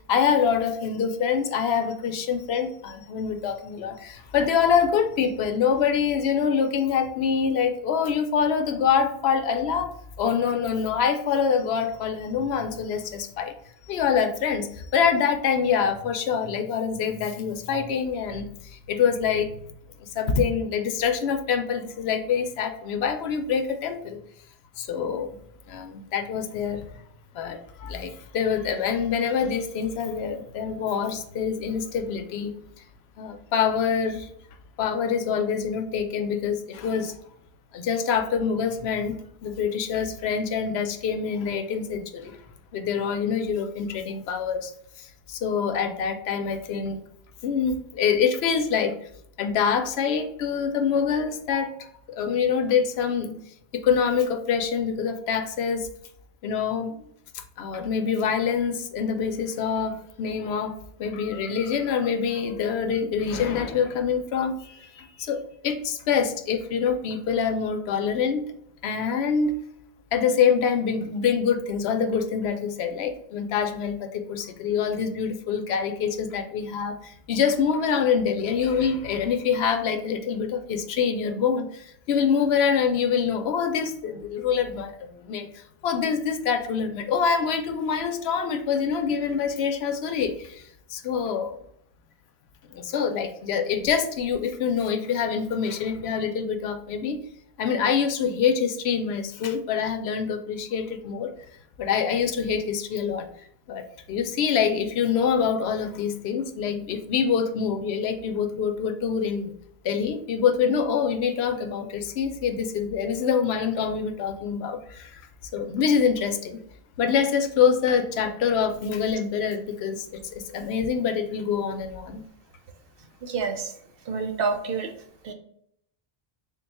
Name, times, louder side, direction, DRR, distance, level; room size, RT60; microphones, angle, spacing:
voice 1, 0.0-13.5 13.9-19.5 20.0-24.2 24.8-25.4 25.7-26.9 27.3-32.5 33.2-34.3 34.8-37.1 37.7-42.4 42.7-44.7 45.0-47.0 47.4-49.0 49.4-53.3 53.7-55.9 56.4-57.0 57.3-68.5 68.8-69.6 70.1-90.6 90.9-91.6 92.7-97.2 97.6-101.3 101.8-103.3 103.7-109.5 109.8-115.2 115.5-116.6 117.0-120.1 120.3-122.2, left 6 dB, 85° left, 7 dB, 0.8 m, -25 dB
voice 2, 123.2-123.8 124.1-124.9 125.2-125.3, right 4 dB, 70° right, 6 dB, 0.7 m, -28 dB
3.7 x 2.2 x 4.0 m, 0.71 s
omnidirectional pair, 1.0 m